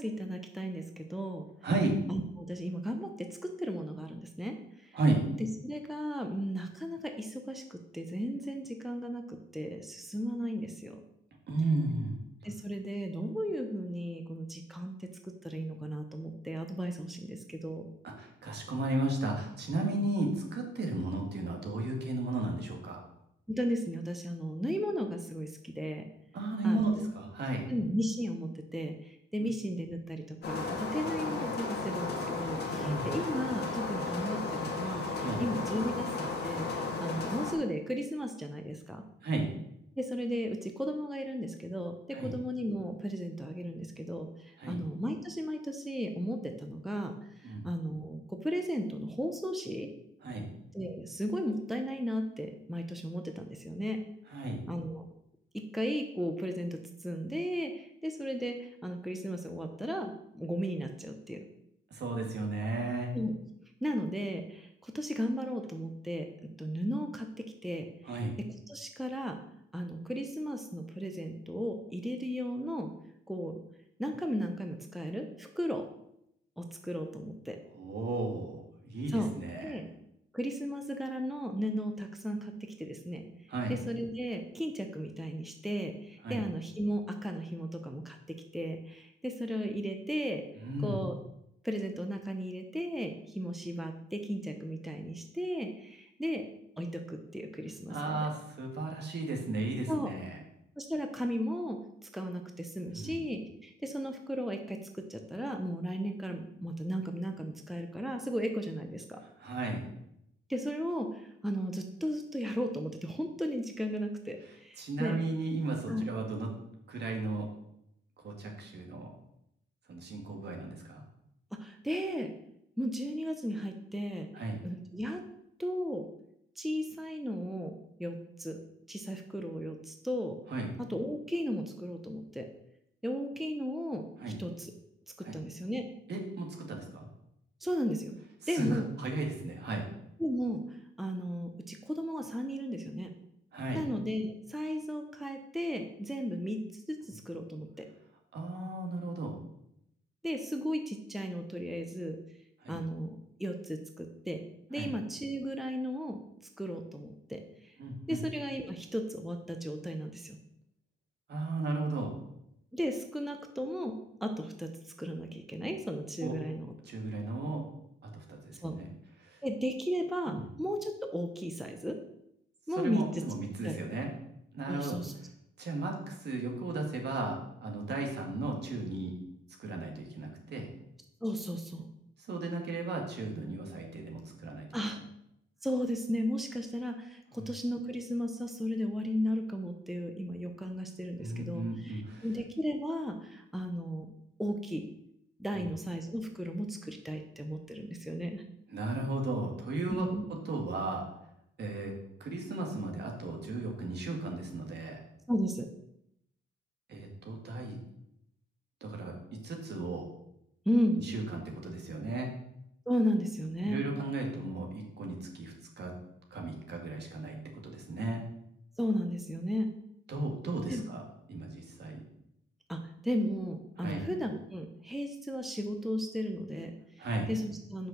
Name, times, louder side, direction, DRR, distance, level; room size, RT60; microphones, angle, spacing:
voice 1, 0.0-1.5 2.1-5.0 5.6-11.0 12.4-15.1 15.4-17.9 23.5-26.1 26.6-27.1 27.7-39.0 40.0-47.1 47.4-49.9 50.7-54.0 54.7-55.1 55.5-61.5 63.1-63.3 63.8-66.3 66.6-69.4 69.7-72.9 73.3-73.6 74.0-75.9 76.6-77.6 79.1-79.8 80.3-83.2 83.7-90.4 90.8-91.1 91.6-96.4 96.8-98.3 99.9-100.1 100.8-109.2 110.5-115.2 115.9-116.1 121.5-122.3 122.8-124.3 124.6-125.2 125.6-126.1 126.6-128.6 128.9-130.4 130.8-132.5 133.0-134.0 134.4-134.7 135.2-135.9 137.6-138.2 138.5-138.9 140.2-140.6 141.0-143.1 143.7-147.9 150.2-152.2 152.7-154.4 154.7-156.2 156.6-157.7 158.1-160.4 162.7-166.7 168.6-168.8 169.4-172.0 172.7-173.2 173.6-173.8 174.7-175.1 181.2-181.9 184.7-185.0 185.6-194.1 194.4-194.9 195.4-198.4 199.9-200.3 205.3-205.7 210.7-211.0 212.9-213.8 218.8-219.7 220.7-220.9 222.7-227.9, equal, ahead, 4 dB, 0.9 m, -35 dB
voice 2, 1.6-2.0 4.9-5.3 11.5-12.2 18.0-23.0 26.3-27.7 29.4-29.5 32.8-33.1 35.2-35.4 39.2-39.5 42.1-42.3 44.6-44.8 47.4-47.7 50.2-50.5 54.3-54.6 61.9-63.1 68.0-68.3 77.7-79.8 83.5-83.8 86.2-86.4 90.6-91.0 97.9-100.4 102.9-103.2 109.2-109.9 114.8-116.5 116.9-117.5 118.2-119.1 119.9-121.0 124.3-124.6 130.5-130.7 134.2-134.4 135.2-135.4 136.1-137.1 138.4-139.9 143.5-143.8 148.3-149.4 152.6-152.8 154.8-154.9 157.8-158.2 161.3-162.1 166.2-166.3 166.9-167.6 168.0-168.9 169.2-169.4 170.3-170.4 172.8-174.1 174.5-175.0 175.6-179.2 179.6-180.7 182.3-184.7 187.4-187.5 191.2-192.3 195.5-195.7 198.7-200.1 200.5-201.1 201.6-201.9 202.2-205.0 206.9-207.8 208.8-209.1 209.4-210.1 211.0-212.3 213.6-216.0 216.3-217.4 217.6-218.2 220.1-221.0 221.3-222.0 223.8-224.1 227.0-227.3, right 2 dB, 55° right, 1 dB, 2.2 m, -35 dB
sound 1, 30.4-37.5, left 3 dB, 55° left, 1.7 m, -35 dB
6.0 x 5.4 x 6.6 m, 0.77 s
cardioid pair, 90°, 20 cm